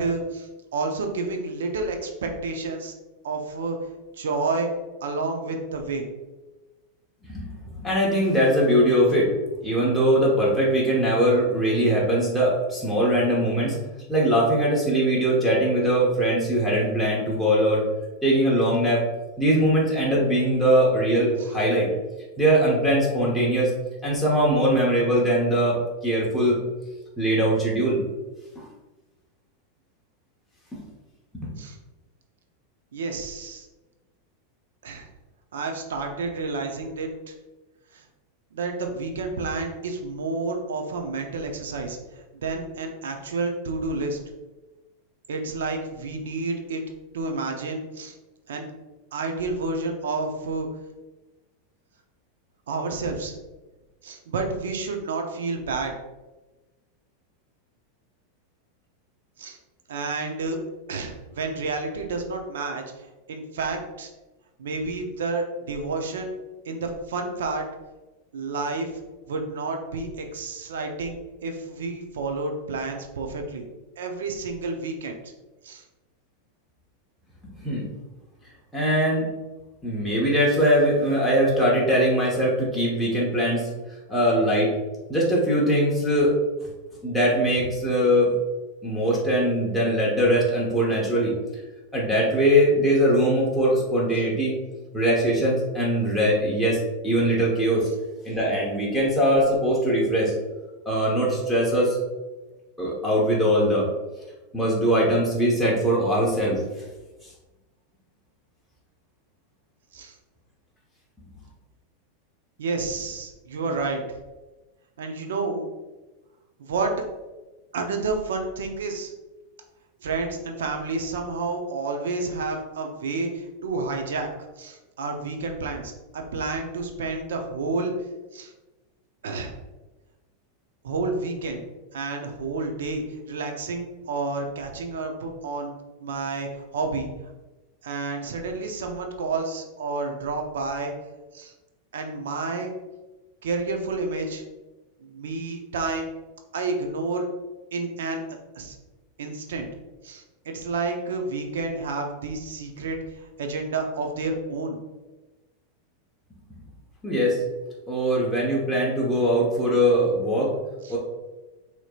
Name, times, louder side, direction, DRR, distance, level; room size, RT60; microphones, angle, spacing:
voice 1, 0.0-2.9 3.2-3.8 4.2-4.7 5.0-6.0 31.6-31.8 32.9-33.7 34.8-35.1 35.5-37.3 37.9-38.0 38.5-42.0 42.4-44.2 45.3-46.8 47.1-48.1 48.5-48.6 49.1-50.7 52.7-53.4 54.0-55.9 59.4-59.6 59.9-60.6 60.9-64.1 64.6-66.3 66.7-67.6 68.3-68.9 69.3-73.6 74.0-75.2 75.6-75.8 109.9-110.1 112.6-114.0 115.0-115.7 116.6-116.9 117.7-119.1 120.0-124.3 124.6-127.9 128.3-128.5 129.2-129.5 130.8-131.6 131.9-135.8 136.0-137.1 137.8-140.9 141.3-141.5 141.9-142.7 143.4-144.4 145.0-146.1 146.5-147.2 147.7-148.2 148.6-148.8 149.2-149.7 150.0-154.8 160.8-161.0, right 3 dB, 90° right, 4 dB, 0.6 m, -30 dB
voice 2, 7.3-9.3 9.6-13.8 14.1-17.8 18.2-19.0 19.4-21.9 22.4-23.7 24.0-26.6 27.2-28.0 28.6-28.7 30.7-30.8 31.3-31.5 77.4-77.8 78.7-79.3 79.8-83.7 84.1-84.7 85.1-86.3 87.0-88.3 88.8-91.3 91.9-94.5 94.9-96.8 97.0-97.9 98.2-100.3 100.8-102.0 102.8-103.9 104.5-106.6 157.0-157.4 157.9-160.5 160.9-161.0, equal, ahead, -6 dB, 1.1 m, -21 dB
4.4 x 2.9 x 2.4 m, 1.1 s
supercardioid pair, 125°, 0 cm